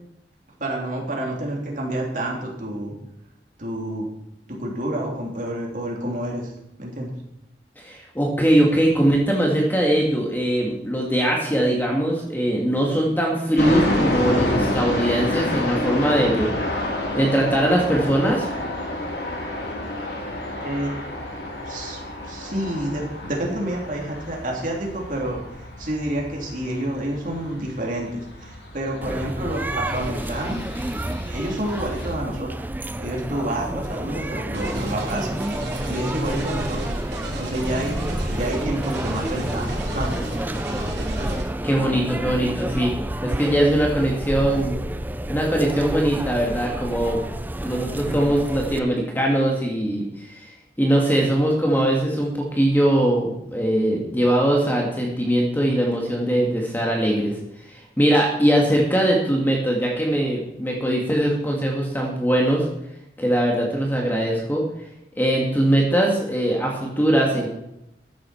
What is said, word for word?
para no, para no tener que cambiar tanto tu, tu, tu cultura o, com- o el o el cómo eres, ¿me entiendes? Ok, ok, coméntame acerca de ello. Eh, los de Asia, digamos, eh, no son tan fríos como los estadounidenses en la forma de, de- de tratar a las personas. Eh, s- sí, de- depende también del país asi- asiático, pero sí diría que sí, ellos, ellos son diferentes. Pero, por ejemplo, los afroamericanos, ellos son igualitos a nosotros. Ellos tú vas a los Estados Unidos, por ejemplo, con mi papá, sí, y es igualito a nosotros. Entonces ya ahí, ya ahí tienen como más cercanía, más cercanía. Qué bonito, qué bonito, sí. Es que ya es una conexión, una conexión bonita, ¿verdad? Como nosotros somos latinoamericanos y, y no sé, somos como a veces un poquillo eh, llevados al sentimiento y la emoción de, de estar alegres. Mira, y acerca de tus metas, ya que me, me codiste esos consejos tan buenos, que la verdad te los agradezco, en tus metas eh, a futuras,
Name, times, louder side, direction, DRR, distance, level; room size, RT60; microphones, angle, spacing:
voice 1, 0.6-2.9 3.6-4.1 4.5-6.5 6.8-7.1 20.6-20.9 21.6-25.4 25.8-30.6 31.2-32.6 33.0-35.4 35.9-36.9 37.4-40.1, right 1 dB, 50° right, -1 dB, 3.3 m, -28 dB
voice 2, 7.8-16.8 17.1-18.5 41.3-42.9 43.2-44.8 45.3-47.2 47.6-50.5 50.8-62.7 63.2-64.6 65.2-67.5, right 1 dB, 10° left, -1 dB, 1.8 m, -21 dB
sound 1, 13.6-32.1, left 1 dB, 70° left, 3.0 m, -29 dB
sound 2, 29.0-48.8, right 1 dB, 10° right, 0.4 m, -29 dB
sound 3, 34.5-41.4, right 1 dB, 70° right, 2.9 m, -34 dB
14.0 x 10.0 x 4.5 m, 0.84 s
head